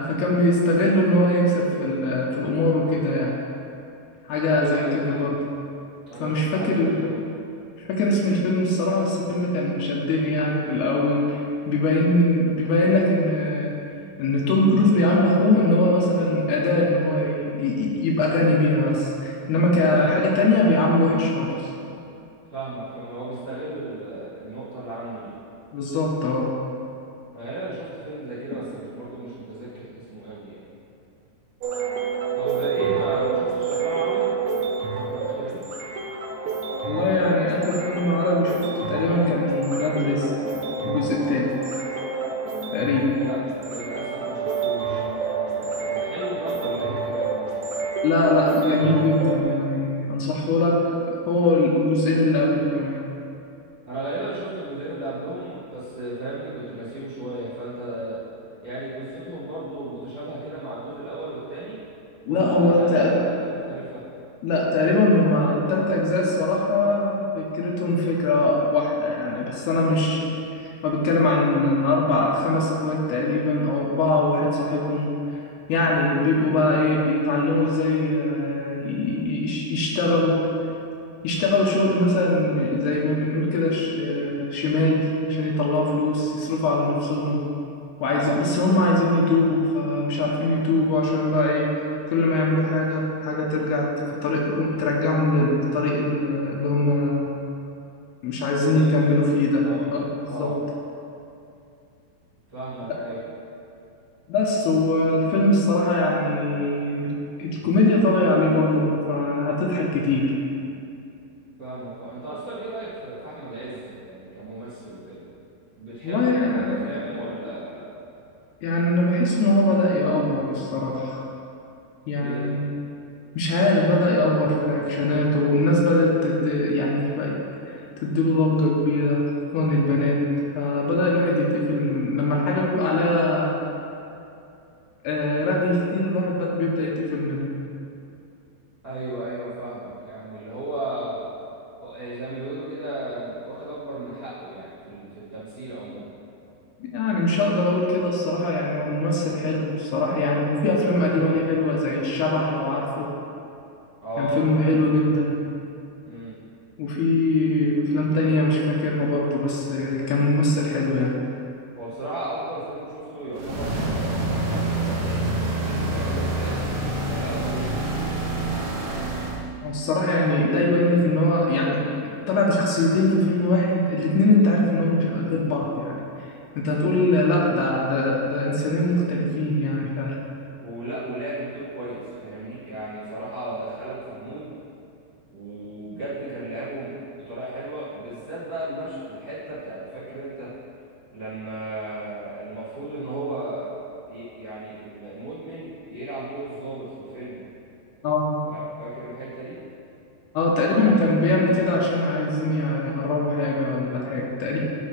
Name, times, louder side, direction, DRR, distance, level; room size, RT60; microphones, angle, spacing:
voice 1, 0.0-3.4 4.3-5.4 6.2-7.0 7.8-13.7 14.2-21.7 25.7-26.5 36.7-40.3 40.8-41.7 42.7-43.2 48.0-51.0 51.3-53.0 62.3-63.1 64.4-70.3 70.6-75.4 75.7-80.4 81.2-87.5 88.0-91.7 92.1-93.9 94.2-97.3 98.2-99.7 100.2-100.5 104.3-107.1 107.4-110.3 116.0-116.8 118.6-121.2 122.1-122.7 123.4-127.4 128.0-130.2 130.6-133.6 135.0-137.5 146.8-153.1 154.2-155.4 156.8-161.1 169.6-176.0 176.6-180.1 198.0-198.4 200.3-204.6, left 2 dB, 75° left, -2 dB, 2.6 m, -22 dB
voice 2, 4.5-5.3 6.1-7.2 19.9-20.2 22.5-25.3 27.3-30.6 32.3-34.3 34.8-35.6 43.1-47.6 53.9-58.2 58.6-61.8 62.3-64.0 81.8-81.9 88.1-88.4 98.6-98.9 99.6-99.9 100.3-100.6 102.5-103.2 111.6-115.3 115.8-117.8 122.1-122.5 138.8-141.2 141.8-146.1 154.0-154.4 156.0-156.4 161.7-169.1 180.6-184.5 185.3-186.9 187.2-190.5 191.1-193.7 194.1-197.4 198.5-199.6 200.7-201.0, right 1 dB, 45° right, -14 dB, 1.2 m, -34 dB
sound 1, 31.6-49.4, right 5 dB, 85° right, 3.2 m, -28 dB
sound 2, 163.3-169.4, right 2 dB, 65° right, 2.2 m, -26 dB
11.5 x 5.5 x 3.2 m, 2.6 s
omnidirectional pair, 5.1 m